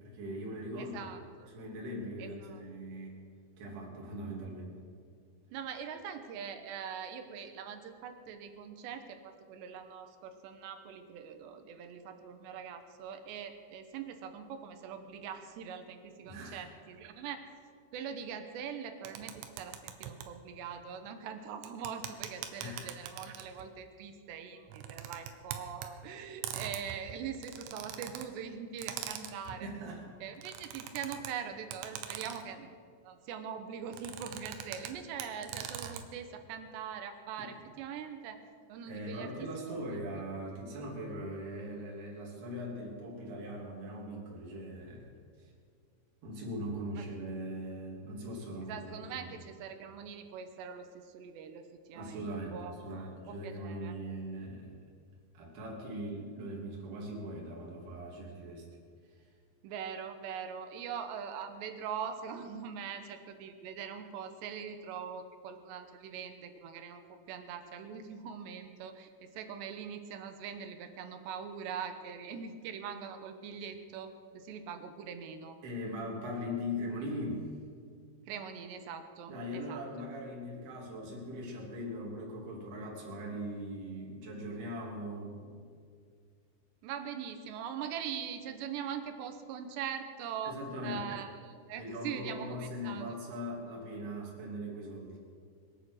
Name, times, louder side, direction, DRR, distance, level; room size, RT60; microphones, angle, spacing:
voice 1, 0.0-1.1 1.5-3.2 3.6-4.7 16.2-16.7 22.6-22.9 29.6-30.0 38.8-45.1 46.2-49.3 51.9-52.6 52.8-54.7 55.3-58.6 75.6-77.5 79.3-85.6 90.4-91.0 91.7-95.2, equal, 60° right, -2 dB, 4.9 m, -40 dB
voice 2, 0.8-1.5 2.2-2.6 5.5-17.4 17.9-29.7 30.2-32.7 33.0-38.4 38.7-39.5 47.0-47.1 48.7-52.2 52.5-54.0 59.6-67.0 67.3-75.6 78.3-79.8 86.8-93.1, right 7 dB, 75° right, 8 dB, 2.9 m, -42 dB
sound 1, 19.1-20.3 21.6-23.7 24.7-25.9 26.4-28.3 28.8-29.6 30.3-31.3 31.7-32.5 33.9-34.9 35.2-36.0, right 10 dB, 90° right, 3.4 m, -42 dB
24.5 x 8.8 x 6.5 m, 2.2 s
omnidirectional pair, 5.5 m